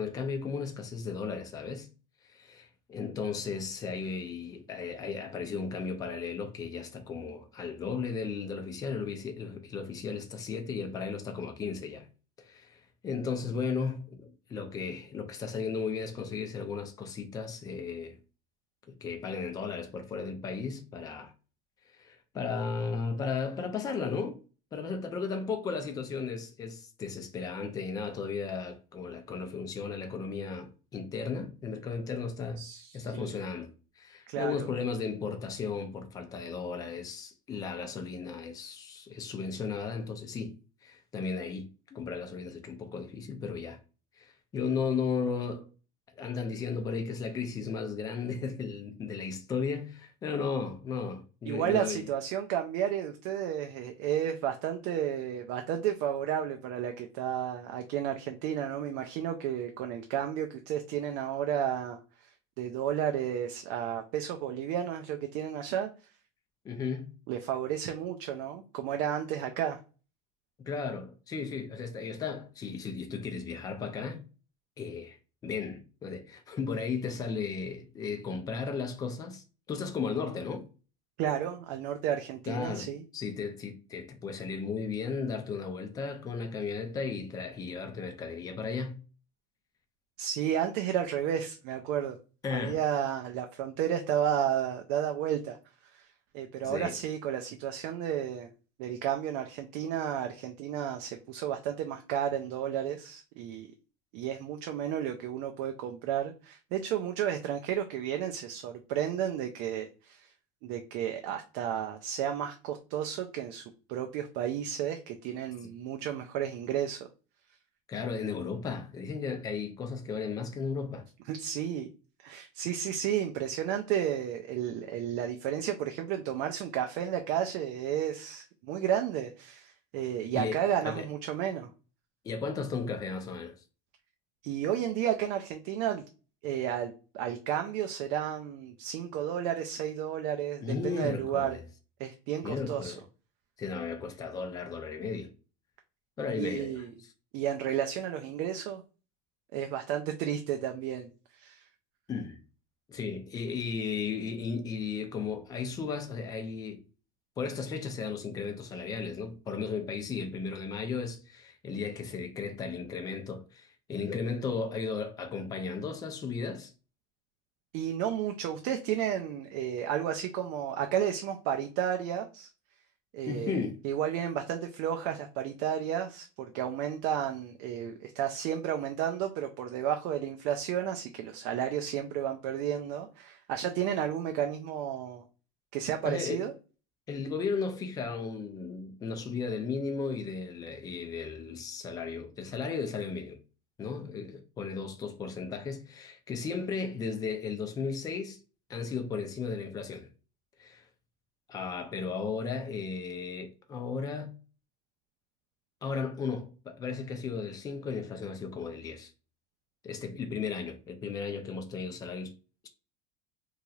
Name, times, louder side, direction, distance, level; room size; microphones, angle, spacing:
voice 1, 0.0-1.9 2.2-12.1 12.4-18.2 18.9-21.3 21.9-24.4 24.7-32.6 32.9-33.7 34.0-40.5 40.8-43.8 44.2-45.7 46.2-52.0 66.6-67.1 70.6-74.2 74.8-75.2 75.4-80.7 82.5-89.0 92.4-92.8 96.6-96.9 117.9-121.1 130.3-131.1 132.2-133.5 140.6-141.6 142.4-143.0 143.6-145.3 146.2-146.9 152.1-152.4 152.9-156.8 157.4-166.7 173.3-173.8 186.0-186.4 187.1-193.4 193.8-198.4 198.7-200.1 200.6-200.8 201.5-204.4 205.8-209.1 209.8-212.3, left 5 dB, 20° left, 0.5 m, -35 dB
voice 2, 32.6-33.4 34.3-34.7 51.5-62.3 62.6-65.9 67.3-69.8 81.2-83.0 90.2-92.2 92.5-95.6 95.9-96.1 96.3-98.5 98.8-103.7 104.1-110.3 110.6-117.1 121.3-121.9 122.2-131.7 134.4-136.0 136.4-141.6 142.0-142.9 146.4-146.9 147.3-148.8 149.5-151.6 167.7-172.5 173.1-173.6 173.8-185.2 185.7-186.5, right 10 dB, 60° right, 0.4 m, -32 dB
3.1 x 2.8 x 2.3 m
supercardioid pair, 150°, 18 cm